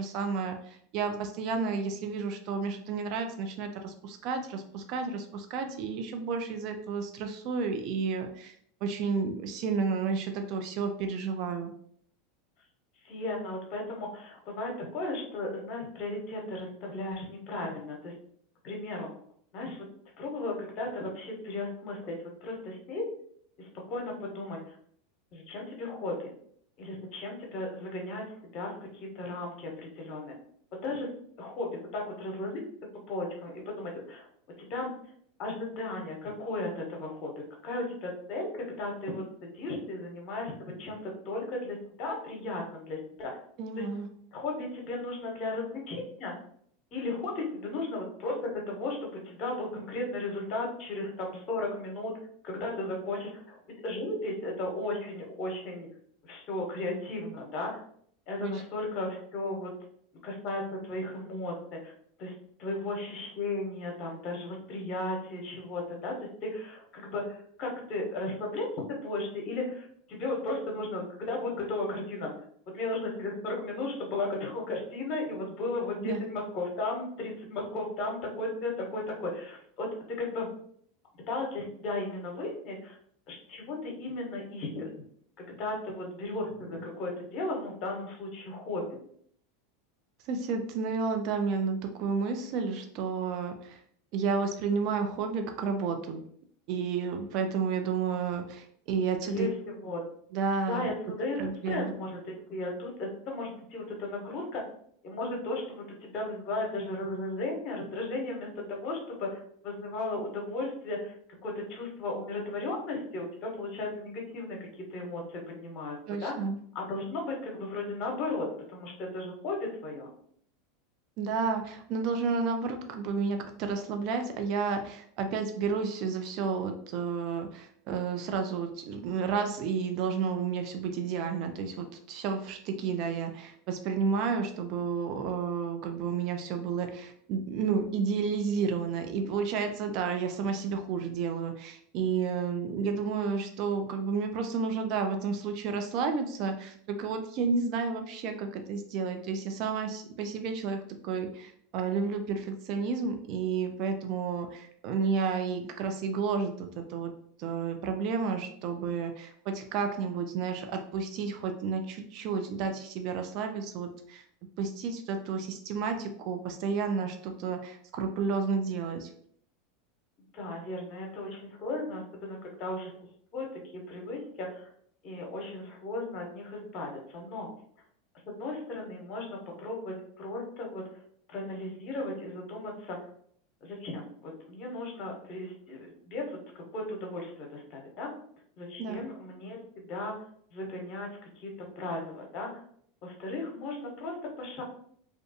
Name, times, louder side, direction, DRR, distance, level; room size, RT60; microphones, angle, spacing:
voice 1, 0.0-8.5 8.8-11.7 43.6-44.1 58.4-58.6 76.0-76.2 90.3-93.8 94.1-96.2 96.7-99.5 100.3-100.9 101.4-101.9 116.1-116.6 121.2-157.1 157.4-164.2 164.6-169.1 188.8-189.0, right 5 dB, 55° right, 5 dB, 0.3 m, -31 dB
voice 2, 13.0-18.1 18.6-19.1 19.5-19.8 20.2-22.2 22.4-23.0 23.6-24.8 25.3-26.3 26.8-28.2 28.5-28.7 29.0-30.3 30.7-31.1 31.4-32.6 33.1-34.3 34.6-34.9 35.4-37.3 37.6-43.3 43.8-43.9 44.3-46.3 46.9-49.0 49.2-52.1 52.4-55.9 56.2-57.7 58.3-59.7 60.2-61.9 62.2-62.3 62.6-66.1 66.4-72.3 72.7-79.9 80.2-80.5 81.3-83.0 83.3-84.9 85.5-89.0 99.2-100.0 100.7-100.9 101.2-104.6 105.0-111.2 111.4-116.3 116.7-120.1 170.3-172.9 173.3-173.5 173.9-174.7 175.0-177.5 178.3-180.8 181.3-183.0 183.6-188.1 188.6-190.1 190.5-191.1 191.4-192.6 193.0-194.6, left 2 dB, 45° left, 1 dB, 0.8 m, -35 dB
2.4 x 2.2 x 2.6 m, 0.63 s
hypercardioid pair, 85°, 0 cm